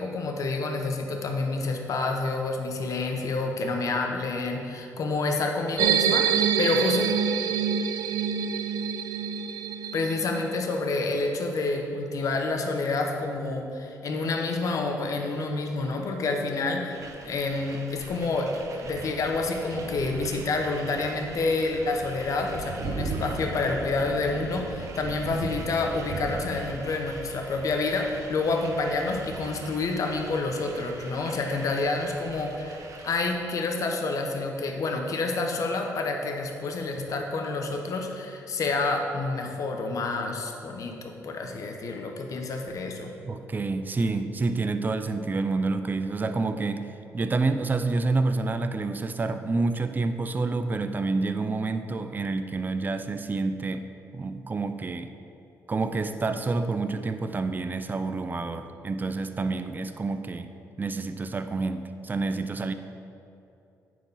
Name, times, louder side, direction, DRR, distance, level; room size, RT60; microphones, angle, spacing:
voice 1, 0.0-7.1 9.9-16.9 17.2-43.1, left 3 dB, 60° left, 3 dB, 1.1 m, -28 dB
sound 1, 5.8-10.5, right 8 dB, 85° right, 0.3 m, -26 dB
sound 2, 16.9-33.4, right 4 dB, 60° right, 0.9 m, -39 dB
voice 2, 43.3-46.9 47.1-53.9 54.1-55.1 55.7-60.5 60.8-62.7, right 3 dB, 30° right, 9 dB, 0.5 m, -28 dB
9.3 x 4.8 x 5.5 m, 2.7 s
cardioid pair, 75°, 6 cm